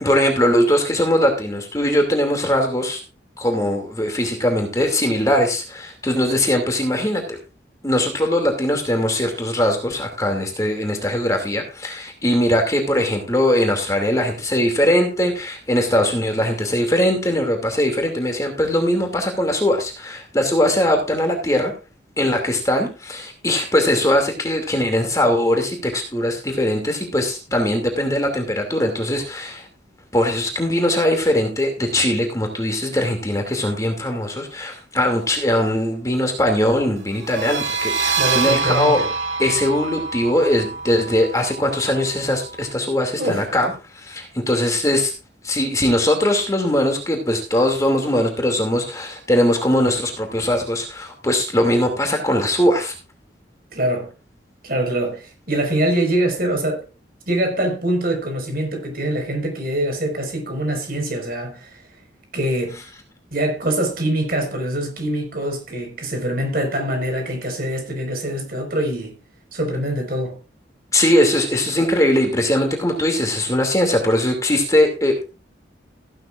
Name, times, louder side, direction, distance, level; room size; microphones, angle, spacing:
voice 1, 0.0-3.0 3.4-7.4 7.8-21.7 22.2-29.7 30.1-39.0 39.4-45.1 45.4-52.9 70.9-75.1, left 1 dB, 15° left, 2.6 m, -20 dB
sound 1, 37.2-42.6, right 5 dB, 65° right, 2.9 m, -26 dB
voice 2, 38.2-39.1 43.2-43.4 53.7-54.1 54.6-56.9 57.3-61.8 62.3-62.8 63.3-69.1 69.5-70.4, right 1 dB, 50° right, 5.1 m, -24 dB
15.5 x 12.0 x 2.5 m
head